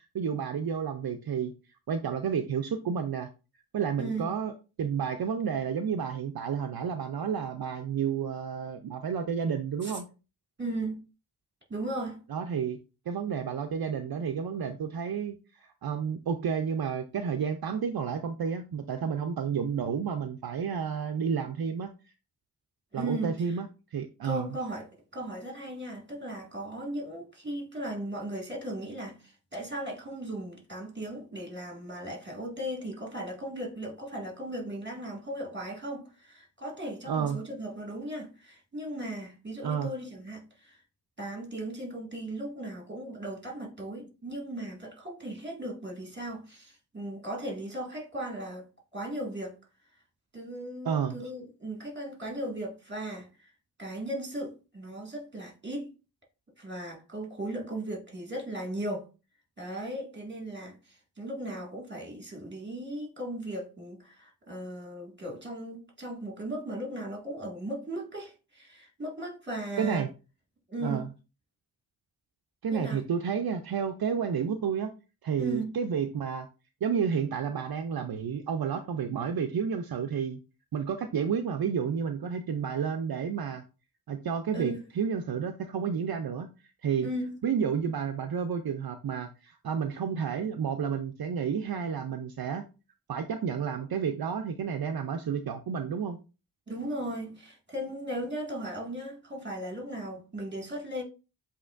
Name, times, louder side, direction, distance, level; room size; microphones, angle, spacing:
voice 1, 0.1-1.5 1.9-3.3 3.7-4.5 4.8-10.1 12.3-12.8 13.1-21.9 22.9-24.5 37.1-37.4 39.6-39.9 50.8-51.2 69.8-70.1 70.8-71.1 72.6-74.9 75.2-76.5 76.8-80.4 80.7-83.6 84.1-86.5 86.8-87.1 87.4-92.6 93.1-96.2, right 7 dB, 70° right, 0.5 m, -31 dB
voice 2, 4.0-4.3 9.8-10.0 10.6-11.0 11.7-12.2 22.9-23.6 24.2-24.9 25.1-40.8 41.2-48.7 48.9-49.5 50.3-53.5 53.8-55.9 56.6-59.1 59.6-70.1 70.7-71.0 72.7-73.0 75.4-75.7 84.5-84.8 87.0-87.4 96.7-101.0, right 1 dB, 30° right, 1.8 m, -37 dB
7.4 x 2.9 x 2.5 m
wide cardioid pair, 85°, 38 cm